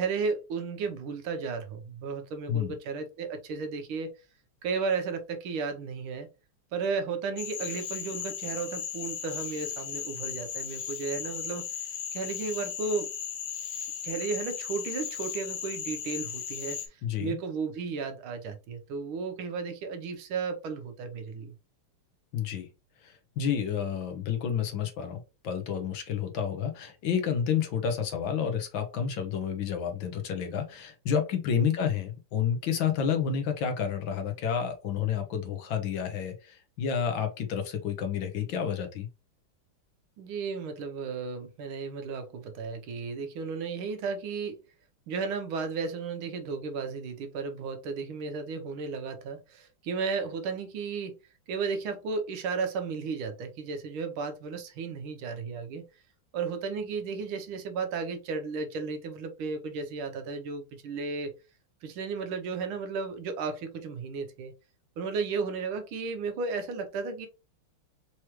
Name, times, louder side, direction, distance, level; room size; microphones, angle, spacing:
voice 1, 0.0-4.1 4.6-6.3 6.7-11.6 12.1-13.1 14.0-21.5 31.5-31.6 40.2-44.6 45.1-51.2 51.5-55.8 56.3-61.3 61.8-64.5 65.0-67.3, right 5 dB, 75° right, 1.6 m, -34 dB
Cricket / Frog, 7.4-16.9, left 8 dB, 90° left, 1.8 m, -36 dB
voice 2, 17.0-17.4 22.3-22.7 23.0-39.1, left 7 dB, 65° left, 1.5 m, -30 dB
4.8 x 3.1 x 2.9 m
omnidirectional pair, 2.4 m